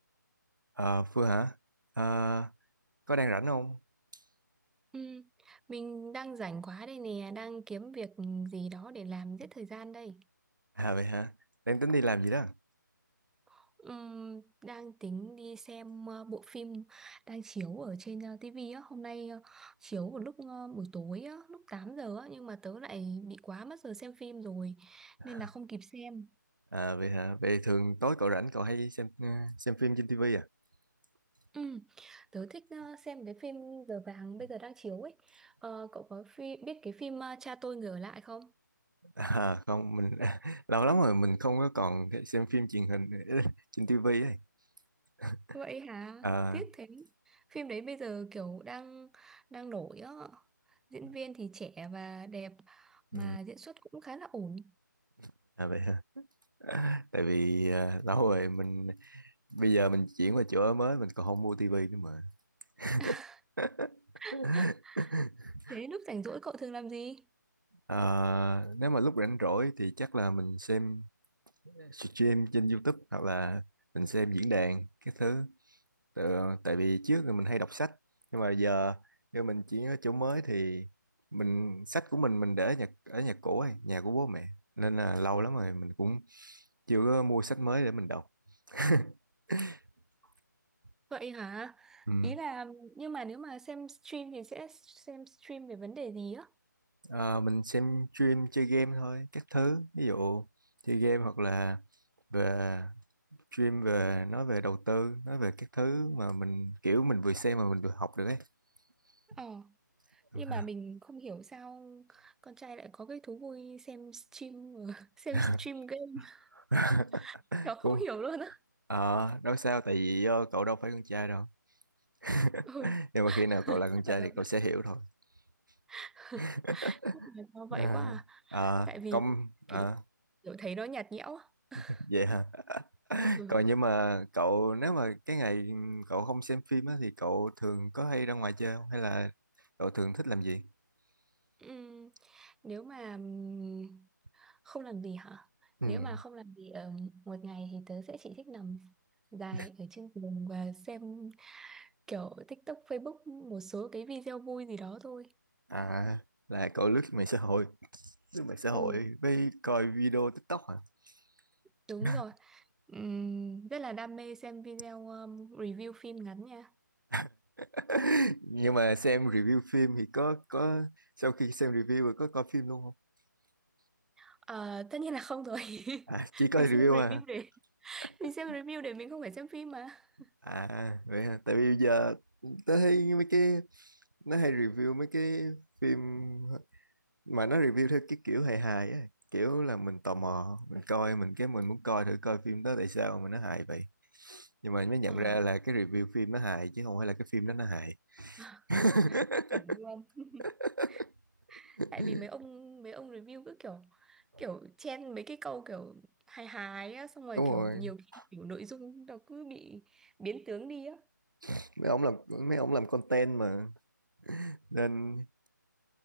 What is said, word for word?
Ờ, Phương hả? Ờ, có đang rảnh không? Ừ, mình đang rảnh quá đây nè, đang kiếm việc gì đó để làm giết thời gian đây. À vậy hả? Đang tính đi làm gì đó? Ừm, đang tính đi xem ờ, bộ phim đang chiếu ở trên uh, ti vi á, hôm nay ờ, chiếu vào lúc ờ, buổi tối á, lúc tám giờ á, nhưng mà tớ lại bị quá mất giờ xem phim rồi nên là không kịp xem. À vậy hả? Vậy thường tối cậu rảnh cậu hay xem ờ, xem phim trên tivi à? Ừ, tớ thích ờ, xem cái phim Giờ vàng bây giờ đang chiếu ấy. Ờ, cậu có phi, biết cái phim ờ, Cha tôi người ở lại không? À không, mình lâu lắm rồi mình không có còn xem phim truyền hình trên tivi ấy. Vậy hả? À, Tiếc thế. Phim đấy bây giờ kiểu đang đang nổi á. Diễn viên thì trẻ và đẹp ừm, mà diễn xuất cũng khá là ổn. à vậy hả? Tại vì à, lâu rồi mình bây giờ mình chuyển qua chỗ ở mới mình còn không mua tivi nữa mà. Thế lúc rảnh rỗi cậu thường làm gì? À, nếu mà lúc rảnh rỗi thì chắc là mình xem stream trên YouTube hoặc là mình xem diễn đàn các thứ. Tự, tại vì trước thì mình hay đọc sách nhưng mà giờ nếu mình chuyển ở chỗ mới thì mình sách của mình mình để ở nhà ở nhà cũ ấy, nhà của bố mẹ nên là lâu lắm rồi mình cũng chưa có mua sách mới để mình đọc. Vậy hả? Ừ. Ý là nhưng mà nếu mà xem stream thì sẽ xem stream về vấn đề gì á? À, mình xem stream chơi game thôi các thứ, ví dụ chơi game hoặc là về stream về nói về đầu tư, nói về các thứ mà mình kiểu mình vừa xem mà mình vừa học được ấy. Ờ, nhưng mà mình không hiểu sao con trai lại có cái thú vui xem stream xem stream game. Nó không Cũng hiểu luôn á. ờ đâu sao, tại vì do cậu đâu phải con trai đâu. Ừ. Nhưng mà khi nào cậu là con Chắc là trai thì do cậu sẽ hiểu thôi. chắc là do vậy quá À, à. à, Tại vì công kiểu à, kiểu thấy nó nhạt nhẽo á. vậy hả? Ừ. Còn nhưng mà cậu nếu mà cái ngày cậu không xem phim á thì cậu thường có hay ra ngoài chơi không hay là cậu thường thích làm gì? Ừm, nếu mà ừm, không làm gì hả? Ừ. Nếu mà không làm gì ở một ngày thì tớ sẽ chỉ thích nằm dài ở trên giường và xem kiểu TikTok, Facebook một số cái video vui gì đó thôi. À, là cậu lướt mạng xã hội, lướt mạng xã Ừ, hội với coi video TikTok hả? đúng rồi. Ừm, rất là đam mê xem video um, review phim ngắn nha. Nhưng mà xem review phim thì có có sau khi xem review rồi có coi phim luôn không? Ờ, tất nhiên là không rồi. À, chỉ coi Mình xem review à? review để mình xem review để mình không phải xem phim mà. À vậy hả? Tại vì bây giờ tớ thấy mấy cái nó hay review mấy cái phim mà nó review theo cái kiểu hài hài á, kiểu là mình tò mò mình coi mình cái mình muốn coi thử coi phim đó tại sao mà nó hài vậy, nhưng mà mới nhận Ờ. ra là cái review phim nó hài chứ không phải là cái phim đó nó hài. Chuẩn luôn. Tại vì mấy ông mấy ông review cứ kiểu kiểu chen mấy cái câu kiểu hài hài á, xong rồi Đúng kiểu rồi, nhiều khi kiểu nội dung nó cứ bị biến tướng đi á. mấy ông làm mấy ông làm content mà nên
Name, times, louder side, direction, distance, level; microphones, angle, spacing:
voice 1, 0.8-1.5 2.0-2.5 3.1-3.8 10.8-11.3 11.7-12.5 25.3-25.4 26.7-30.5 39.2-44.4 45.2-45.4 46.2-46.6 53.1-53.4 55.2-55.3 55.6-56.3 56.6-62.2 62.8-63.2 63.6-64.0 64.3-65.8 67.9-71.1 71.7-73.6 73.9-75.5 76.2-78.0 78.3-79.0 79.3-80.9 81.3-86.6 86.9-88.2 88.7-89.1 89.5-89.8 92.1-92.3 97.1-100.4 100.8-101.8 102.3-102.9 103.5-108.4 110.3-110.6 115.3-115.6 116.7-117.3 117.5-118.0 118.9-121.5 122.2-125.1 126.4-127.2 127.7-128.2 128.5-130.0 131.8-132.8 133.1-139.3 139.8-140.6 145.8-146.2 149.5-149.7 155.7-156.2 156.5-157.7 158.3-160.8 162.0-162.2 167.1-167.3 167.6-170.9 171.2-172.9 176.1-177.2 180.4-183.9 184.3-186.6 187.3-193.9 194.2-198.4 198.7-199.6 200.4-201.1 201.8-202.3 207.4-207.9 211.4-213.7 214.3-215.5, right 2 dB, 80° right, 3.5 m, -30 dB
voice 2, 4.9-10.2 13.5-26.3 31.5-38.5 45.5-50.4 50.9-54.7 63.0-63.4 64.2-65.1 65.7-67.2 91.1-96.5 109.4-109.7 110.1-116.5 117.1-117.3 117.6-118.6 122.6-122.9 123.3-124.4 125.9-127.0 127.3-129.3 129.7-129.9 130.4-132.1 133.3-133.6 141.6-144.1 144.3-145.5 145.8-148.9 149.3-155.3 158.7-159.1 161.9-166.7 174.2-177.5 177.8-180.3 195.1-195.4 198.4-198.6 199.1-199.2 199.5-200.5 200.9-201.0 201.5-208.0 208.3-211.0, right 5 dB, 5° right, 4.7 m, -43 dB
figure-of-eight pair, 150°, 11 cm